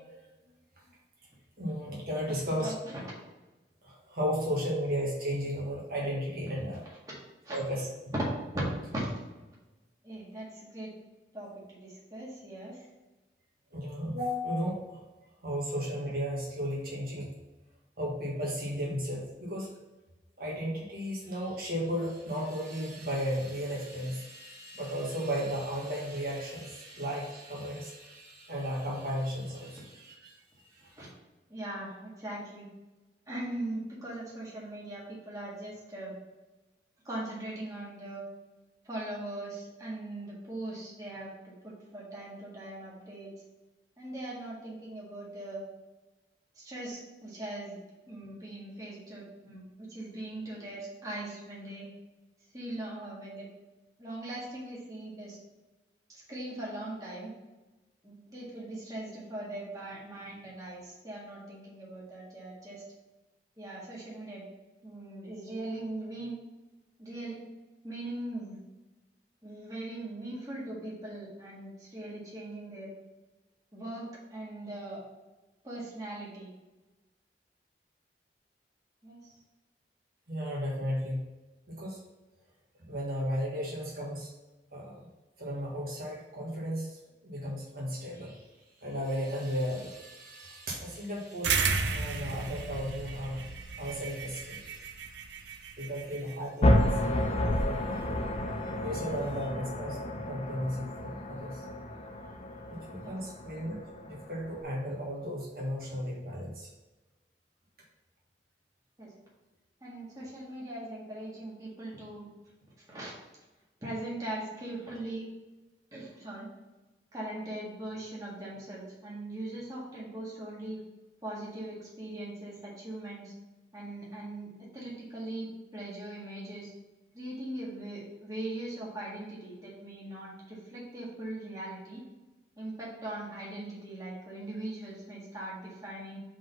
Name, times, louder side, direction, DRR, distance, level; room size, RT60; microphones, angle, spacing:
voice 1, 1.6-2.7 3.8-6.8 7.5-7.9 13.7-15.0 15.4-17.3 18.0-19.7 20.4-30.4 30.8-31.0 80.3-81.2 81.7-82.0 82.9-84.3 84.7-84.9 85.4-88.4 88.8-95.1 95.5-98.2 98.8-101.6 102.7-103.8 104.0-106.7, equal, 55° right, -4 dB, 1.4 m, -35 dB
voice 2, 2.3-3.0 6.8-7.0 7.4-7.6 8.5-9.0 10.0-10.9 11.3-12.9 31.0-31.1 31.5-32.7 33.3-36.1 37.0-38.2 38.8-43.3 44.0-45.6 46.5-51.9 52.5-53.5 54.0-55.4 56.1-57.3 58.0-62.8 63.6-64.5 64.8-66.3 67.0-67.4 67.8-68.6 69.4-72.9 73.7-75.0 75.6-76.5 79.0-79.4 103.0-103.2 109.0-109.2 109.8-112.3 112.8-113.1 113.8-115.2 115.9-116.5 117.1-120.8 121.2-123.3 123.7-126.7 127.1-132.0 132.6-136.2, right 1 dB, 20° right, -6 dB, 1.7 m, -40 dB
sound 1, 91.4-96.3, right 5 dB, 85° right, 0.6 m, -33 dB
sound 2, 96.6-104.6, left 1 dB, 35° left, 0.5 m, -31 dB
4.9 x 3.9 x 5.6 m, 1.1 s
head